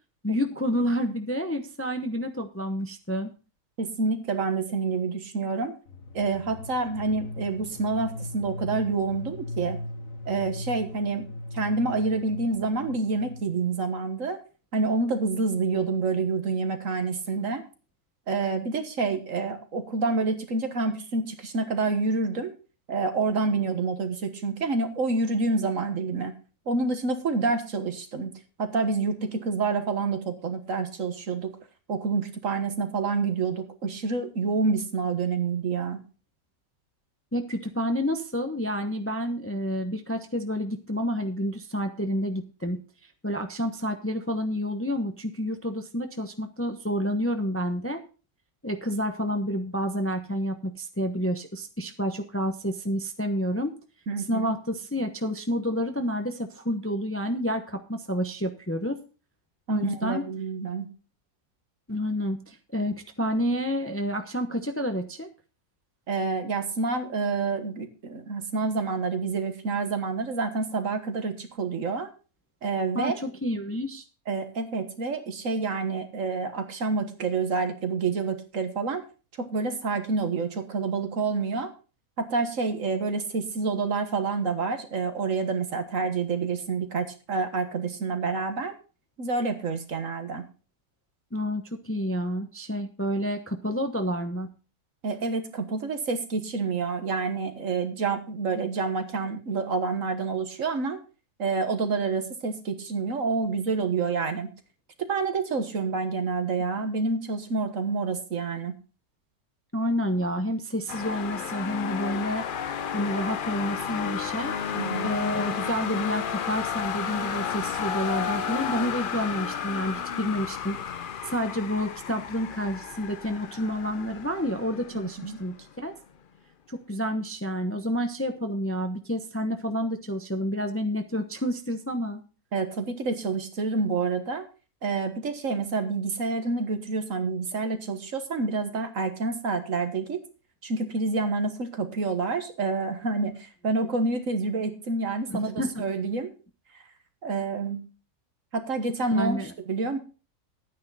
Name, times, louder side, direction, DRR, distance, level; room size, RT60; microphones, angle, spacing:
voice 1, 0.2-3.3 37.3-42.8 43.2-48.0 48.6-53.7 54.3-59.0 59.7-60.2 61.9-65.3 72.9-74.0 91.3-94.5 109.7-112.5 112.9-114.6 115.0-125.9 126.7-132.2 145.3-145.8 149.1-149.5, equal, 10° left, 6 dB, 0.8 m, -29 dB
voice 2, 3.8-5.7 6.1-9.8 10.3-11.3 11.5-14.4 14.7-17.6 18.3-22.5 22.9-26.3 26.7-28.3 28.6-31.6 31.9-36.0 54.1-54.5 59.7-60.9 66.1-72.1 72.6-73.2 74.3-79.0 79.4-81.7 82.2-88.7 89.2-90.4 95.0-101.0 101.4-104.5 105.1-108.7 114.7-115.1 124.9-125.4 132.5-134.4 134.8-140.2 140.6-146.3 147.2-147.8 148.5-149.4 149.7-150.0, right 4 dB, 60° right, 7 dB, 1.7 m, -28 dB
sound 1, 5.9-13.7, left 1 dB, 70° left, 1.5 m, -38 dB
sound 2, 110.9-125.7, left 8 dB, 55° left, 0.6 m, -32 dB
11.5 x 9.5 x 4.1 m, 0.35 s
omnidirectional pair, 1.5 m